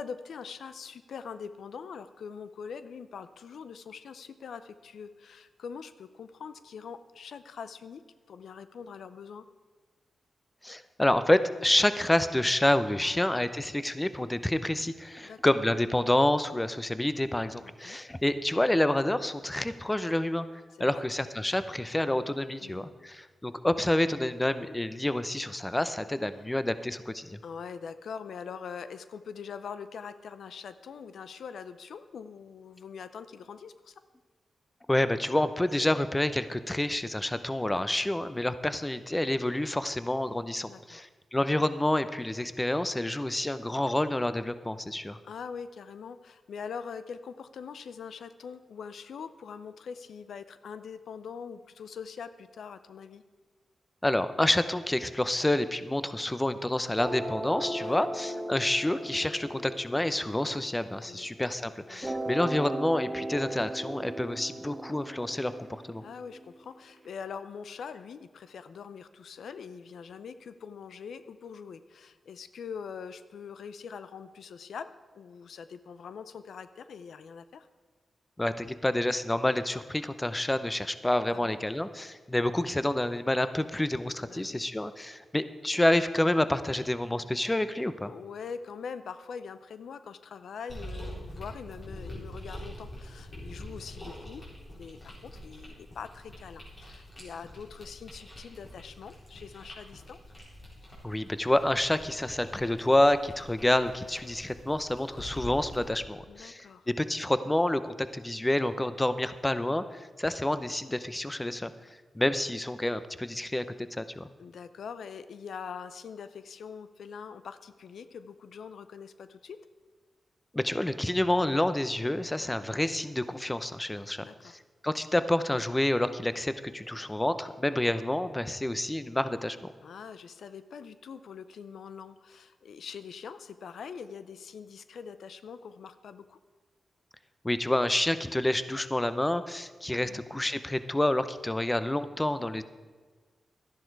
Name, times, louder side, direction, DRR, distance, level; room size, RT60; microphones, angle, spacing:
voice 1, 0.0-8.0 8.3-9.5 13.0-13.2 15.2-15.4 17.6-18.0 20.8-21.0 22.6-22.9 26.3-26.4 27.4-33.9 37.6-37.9 40.7-41.0 45.2-53.2 57.8-58.1 61.1-61.3 61.9-62.3 66.0-77.7 81.3-81.5 84.2-84.6 88.1-94.5 94.7-100.2 106.3-106.9 114.4-119.6 122.4-122.6 124.2-124.6 127.8-127.9 129.8-136.4 139.9-140.2, left 6 dB, 80° left, 13 dB, 0.5 m, -43 dB
voice 2, 10.6-20.5 20.8-27.4 34.9-45.2 54.0-66.0 78.4-88.1 101.0-111.7 112.1-113.6 113.9-114.3 120.5-129.7 137.4-142.6, left 1 dB, 15° left, 12 dB, 0.7 m, -28 dB
sound 1, 57.0-61.4 62.0-67.0, right 1 dB, 15° right, 1.8 m, -38 dB
sound 2, 90.7-105.9, equal, 45° left, 4.4 m, -45 dB
12.5 x 10.5 x 4.6 m, 1.5 s
cardioid pair, 60°, 0 cm